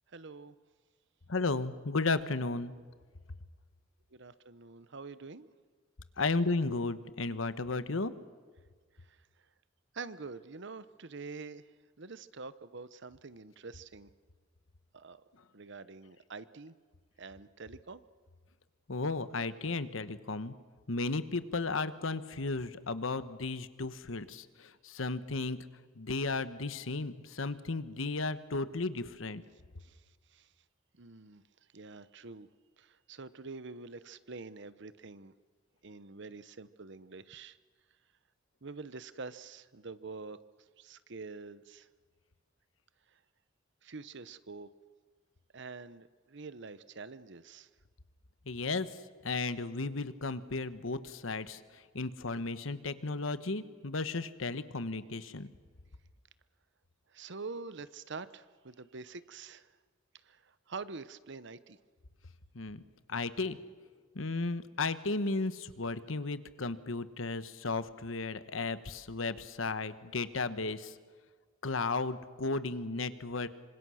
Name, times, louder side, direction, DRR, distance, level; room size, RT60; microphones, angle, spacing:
voice 1, 0.1-0.5 4.1-5.5 9.0-9.2 9.9-11.7 12.0-14.1 14.9-15.2 15.5-16.7 17.2-18.0 29.8-30.0 30.3-30.5 31.0-31.4 31.7-32.5 32.8-35.3 35.8-37.6 38.6-40.4 40.8-41.9 43.1-43.2 43.8-44.7 45.5-47.7 57.1-59.7 60.2-61.8, right 4 dB, 65° right, 15 dB, 0.9 m, -46 dB
voice 2, 1.3-2.7 6.2-8.1 18.9-20.5 20.9-25.6 26.0-29.4 48.5-48.9 49.2-51.6 51.9-55.5 62.5-62.8 63.1-63.6 64.1-70.9 71.6-73.5, left 3 dB, 85° left, 13 dB, 1.2 m, -34 dB
26.5 x 25.5 x 6.4 m, 1.5 s
head